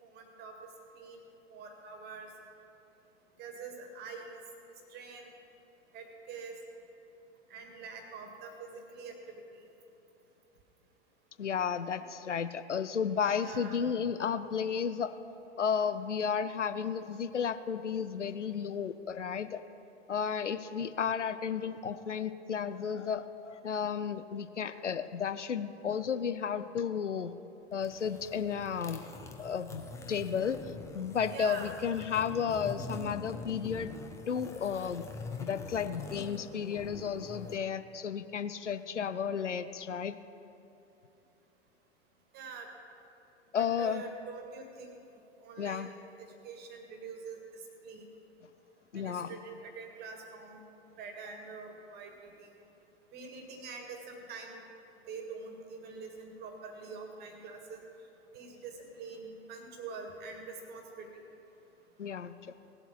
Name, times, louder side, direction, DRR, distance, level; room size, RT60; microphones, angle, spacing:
voice 1, 0.0-1.2 1.5-2.3 3.4-4.4 4.9-5.3 5.9-6.6 7.5-9.4 13.4-13.8 31.3-31.7 42.3-42.7 43.6-45.0 45.4-47.4 47.8-48.0 48.9-50.6 51.0-52.1 52.4-52.5 53.1-54.6 55.1-57.8 58.3-61.1, right 5 dB, 30° right, 4 dB, 1.7 m, -45 dB
voice 2, 11.4-15.1 15.6-19.6 20.1-27.3 27.7-29.0 29.4-33.9 34.3-35.1 35.4-40.2 43.5-44.0 45.6-45.9 48.9-49.3 62.0-62.3, left 7 dB, 80° left, 12 dB, 0.6 m, -33 dB
sound 1, 27.7-37.6, left 3 dB, 10° left, 0.6 m, -44 dB
18.0 x 7.8 x 4.6 m, 3.0 s
figure-of-eight pair, 100°, 35 cm